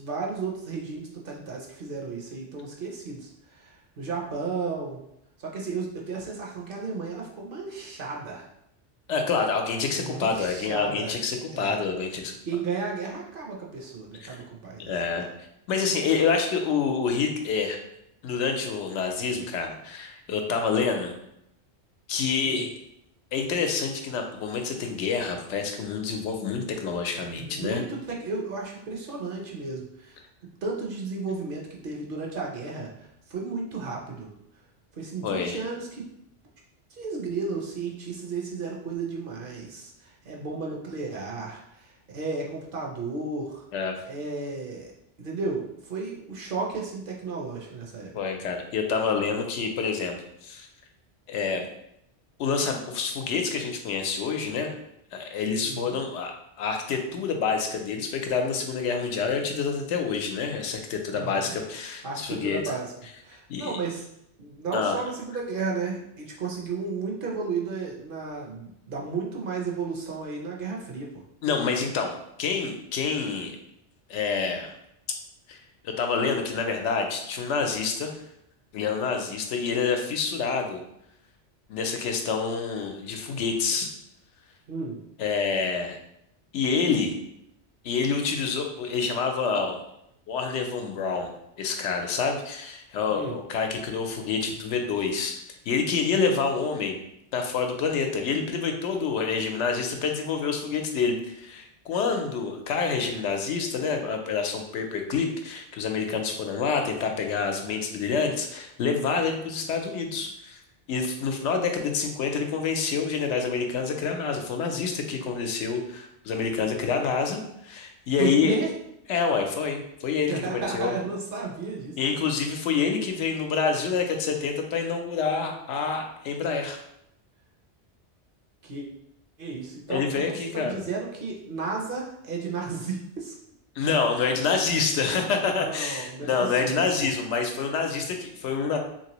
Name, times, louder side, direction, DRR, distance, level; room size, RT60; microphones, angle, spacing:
voice 1, 0.0-5.0 5.4-8.5 9.9-11.2 11.5-11.8 12.5-14.9 22.4-22.7 27.4-30.2 30.6-34.3 34.9-36.0 36.9-43.7 44.1-44.9 45.2-48.1 55.6-56.0 61.1-61.5 62.0-62.9 63.2-64.1 64.4-71.2 84.7-85.0 93.1-93.3 118.2-118.7 120.3-121.9 128.6-128.9 129.4-133.3 135.2-137.1, right 4 dB, 55° right, -2 dB, 0.7 m, -33 dB
voice 2, 9.1-12.3 14.2-14.4 14.8-15.3 15.7-17.8 18.2-21.1 22.1-22.7 23.3-27.8 35.2-35.6 43.7-43.9 48.1-50.1 50.4-50.7 51.3-51.6 52.4-54.7 55.1-62.6 63.5-63.8 64.7-65.0 71.4-73.5 74.1-74.7 75.5-78.1 78.7-80.8 81.7-83.9 85.2-86.0 86.5-87.1 87.8-89.8 90.3-91.3 91.6-95.4 95.7-97.0 97.3-110.6 110.9-118.6 119.1-120.9 122.0-126.8 129.9-130.8 133.8-138.8, left 5 dB, 85° left, 4 dB, 0.9 m, -27 dB
3.3 x 2.9 x 2.9 m, 0.78 s
omnidirectional pair, 1.2 m